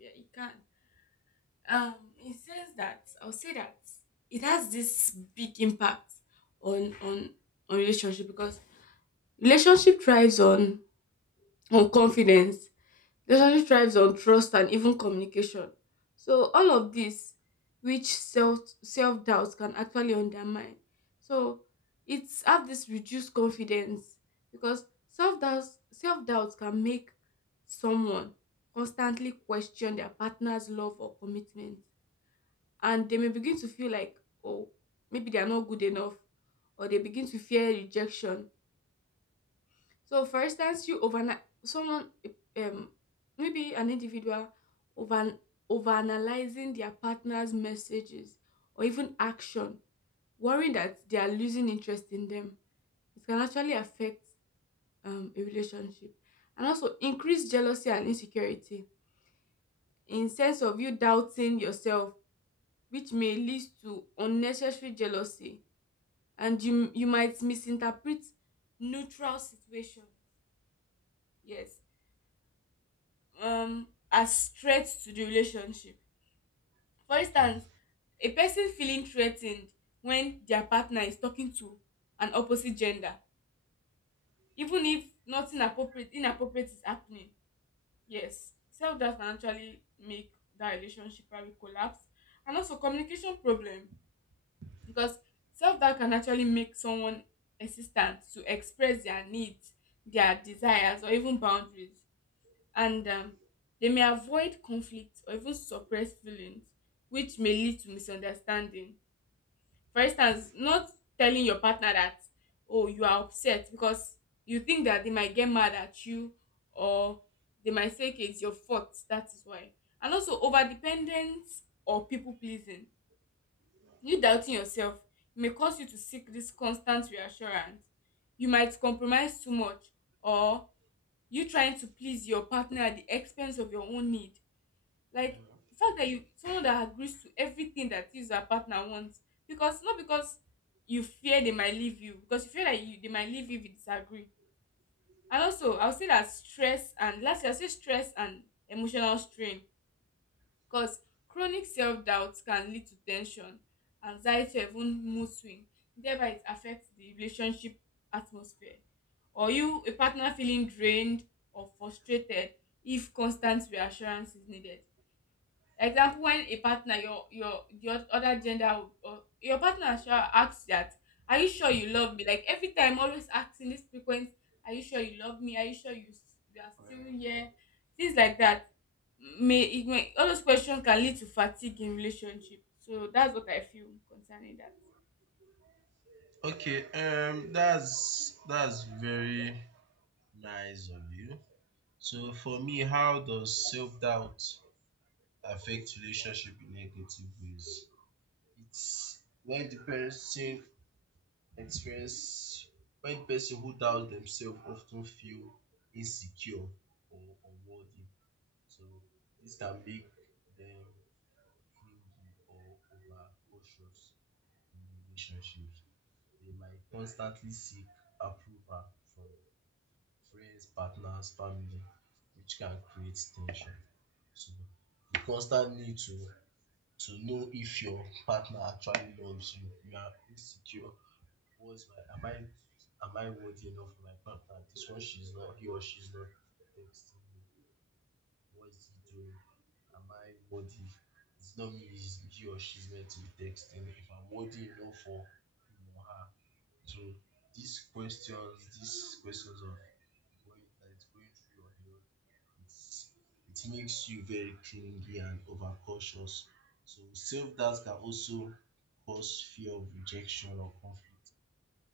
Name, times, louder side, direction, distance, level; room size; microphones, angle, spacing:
voice 1, 0.0-0.6 1.7-3.7 4.3-6.0 6.6-7.3 7.7-8.6 9.4-10.8 11.7-12.6 13.3-15.7 16.3-17.1 17.8-20.7 21.3-21.5 22.1-24.0 24.6-24.8 25.2-25.7 26.0-27.0 27.8-28.3 28.8-31.8 32.8-34.1 34.4-34.6 35.1-36.1 36.8-38.5 40.1-41.4 41.6-42.0 42.6-42.9 43.4-44.5 45.0-45.3 45.7-48.3 48.8-49.8 50.4-52.5 53.3-54.1 55.0-55.9 56.6-58.8 60.1-62.1 62.9-65.6 66.4-68.2 68.8-69.4 69.7-69.9 71.5-71.7 73.4-73.9 74.1-75.9 77.1-77.6 78.2-79.7 80.0-81.8 82.2-83.2 84.6-87.3 88.1-88.3 88.8-90.2 90.6-91.9 92.5-93.9 95.0-95.1 95.6-97.2 97.6-99.5 100.1-101.9 102.7-103.3 103.8-106.6 107.1-108.9 109.9-110.8 111.2-112.1 112.7-114.0 114.5-116.3 116.8-117.2 117.6-118.8 119.1-119.7 120.0-121.4 121.9-122.8 124.0-125.0 125.4-127.8 128.4-129.8 130.2-130.6 131.3-134.3 135.1-135.4 135.8-139.1 139.6-140.3 140.9-144.3 145.3-148.4 148.7-149.6 150.7-150.9 151.4-152.8 153.1-153.6 154.0-155.6 156.0-157.7 158.1-158.7 159.4-161.2 161.5-162.5 162.8-164.8 165.8-170.9 171.3-174.3 174.6-176.1 176.6-177.5 178.0-178.6 179.2-182.4 182.9-184.7, left 5 dB, 40° left, 0.5 m, -29 dB
voice 2, 176.8-177.2 184.7-184.8 186.1-189.7 190.3-191.4 192.0-194.6 195.4-197.9 198.6-199.2 199.4-200.7 201.6-202.7 203.0-205.6 205.9-206.7 207.1-208.1 208.8-209.0 209.4-210.1 210.6-210.9 211.8-212.8 213.0-213.3 213.8-213.9 214.7-215.7 216.4-217.8 218.2-218.9 219.2-219.4 220.3-221.9 222.5-223.8 224.4-224.7 225.1-226.4 227.0-230.9 231.6-232.5 233.0-236.3 236.8-236.9 238.6-238.7 239.1-239.4 239.9-240.9 241.4-245.3 245.8-246.3 246.9-247.1 247.5-249.9 250.5-250.6 250.8-251.3 251.6-252.0 252.8-253.1 253.6-256.4 256.9-258.6 259.1-261.0, right 5 dB, 60° right, 0.5 m, -39 dB
5.8 x 2.7 x 2.5 m
head